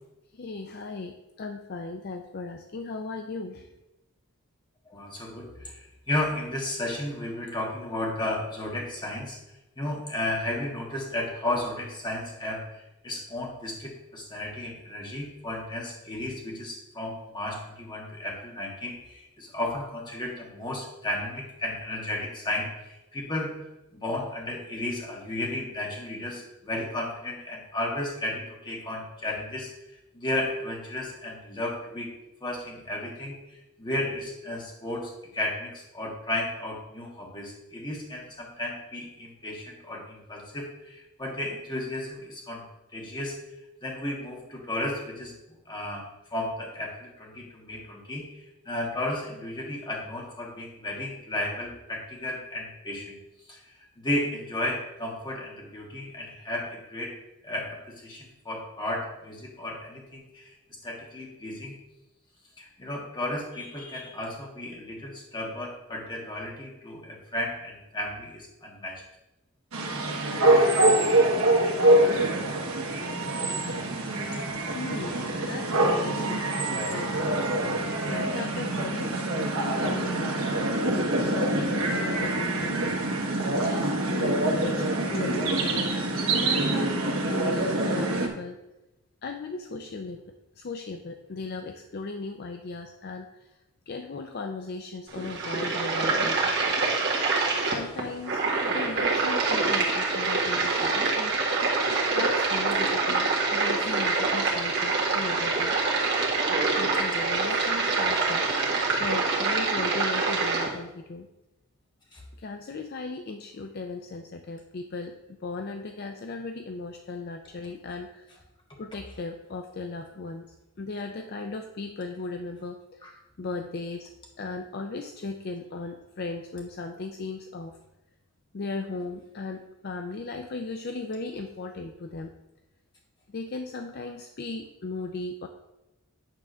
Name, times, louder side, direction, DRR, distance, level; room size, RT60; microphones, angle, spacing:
voice 1, 0.3-3.7 74.5-77.2 78.1-80.3 81.3-83.3 83.5-85.8 86.1-88.6 89.2-90.2 90.6-93.3 93.9-96.7 97.6-101.4 102.1-105.7 106.7-111.3 112.4-115.1 115.4-118.3 118.8-120.4 120.8-124.1 124.4-127.7 128.5-132.3 133.3-135.5, left 3 dB, 45° left, 5 dB, 0.5 m, -37 dB
voice 2, 4.8-9.4 9.8-23.5 23.9-29.7 30.1-32.1 32.4-42.6 42.9-43.4 43.8-53.2 53.5-57.2 57.4-60.5 60.8-61.7 62.6-69.0 103.8-104.0 107.5-107.7 112.1-112.2 118.3-118.4 118.9-119.2 123.0-123.1, left 1 dB, 20° left, -2 dB, 1.6 m, -34 dB
sound 1, 69.7-88.3, right 1 dB, 75° right, 1.2 m, -25 dB
sound 2, 95.1-110.7, right 3 dB, 55° right, 1.6 m, -25 dB
9.3 x 3.6 x 6.1 m, 0.95 s
head